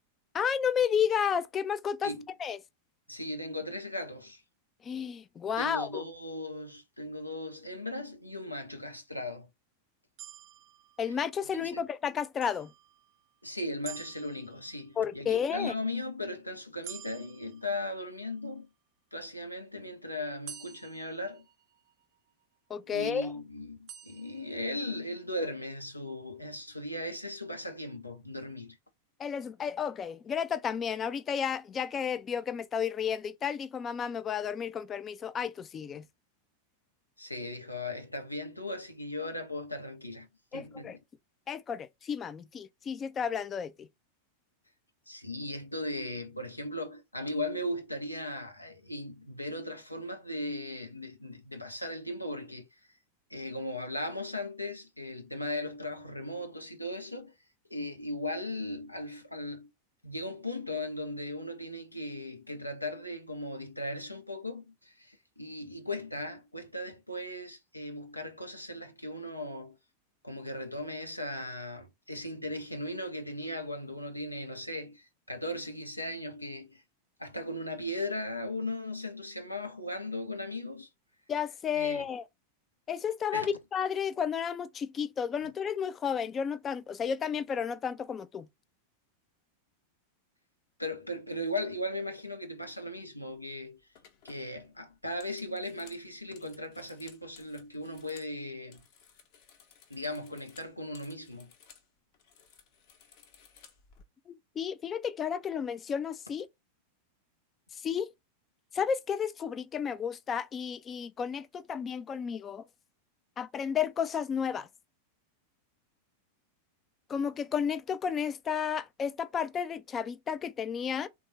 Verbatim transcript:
¡Ay, no me digas! ¿Qué mascotas Sí, tienes? sí, tengo tres gatos. Tengo ¡Guau! dos, tengo dos hembras y un macho castrado. El macho es el único que está castrado. Sí, el macho es el único, sí. ¿Por Y aquí está al qué? lado mío, pero está en su camita y está durmiendo plácidamente mientras me escucha a mí hablar. Ok. Y, y él, él duerme en su, en su día, ese es su pasatiempo, dormir. Él es, eh, ok, Greta también. Ahorita ya, ya que vio que me estoy riendo y tal, dijo, mamá, me voy a dormir con permiso. Ay, tú sigues. Sí, dijo, estás bien tú, así que yo ahora puedo estar tranquila. Es correcto. Es correcto. Sí, mami, sí, sí, sí estoy hablando de ti. Sí, esto de, por ejemplo, a mí igual me gustaría eh, ver otras formas de, de- de- de pasar el tiempo, porque eh, como hablábamos antes, el tema de los trabajos remotos y todo eso, eh, igual al, al- llega un punto en donde uno tiene que, que tratar de como distraerse un poco y, y cuesta, cuesta después eh, buscar cosas en las que uno como que retome esa, ese interés genuino que tenía cuando uno tiene, no sé, catorce quince años, que hasta con una piedra uno se entusiasmaba jugando con amigos. Ya sé. Eh, Eso estaba bien padre cuando éramos chiquitos. Bueno, tú eres muy joven, yo no tanto. O sea, yo también, pero no tanto como tú. pero, pero, pero igual, igual me imagino que te pasa lo mismo, que, que a- cada vez igual es más difícil encontrar pasatiempos en los que uno puede, digamos, conectar con uno mismo. Sí, fíjate que ahora que lo mencionas, sí, sí. ¿Sabes qué descubrí que me gusta y, y conecto también conmigo? Aprender cosas nuevas. Como que conecto con esta, esta parte de chavita que tenía.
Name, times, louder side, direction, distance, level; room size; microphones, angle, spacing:
voice 1, 0.3-2.1 2.4-2.6 4.8-6.0 11.0-12.7 15.0-15.7 22.7-23.3 29.2-36.1 40.5-41.0 41.5-43.9 81.3-82.2 82.9-88.5 104.3-106.5 107.8-108.1 108.7-112.6 113.4-114.7 117.1-121.1, left 7 dB, 25° left, 0.4 m, -32 dB
voice 2, 3.1-4.4 5.6-9.5 11.0-11.1 11.5-11.8 13.4-18.7 19.1-21.5 22.9-28.8 37.2-40.3 40.5-41.0 45.1-52.7 53.3-57.3 57.7-59.7 60.0-69.8 70.2-76.8 77.2-80.9 81.7-82.0 83.3-83.5 90.8-93.8 94.2-98.8 99.9-101.5, left 1 dB, 85° left, 0.7 m, -37 dB
sound 1, 10.2-11.5 12.4-13.3 13.8-15.1 16.8-18.3 20.5-22.0 23.9-25.0, right 10 dB, 40° right, 0.5 m, -50 dB
sound 2, 93.4-93.5 93.9-98.3 98.6-101.9 102.1-104.0, left 7 dB, 45° left, 0.9 m, -58 dB
3.5 x 2.3 x 4.1 m
figure-of-eight pair, 90°, 0 cm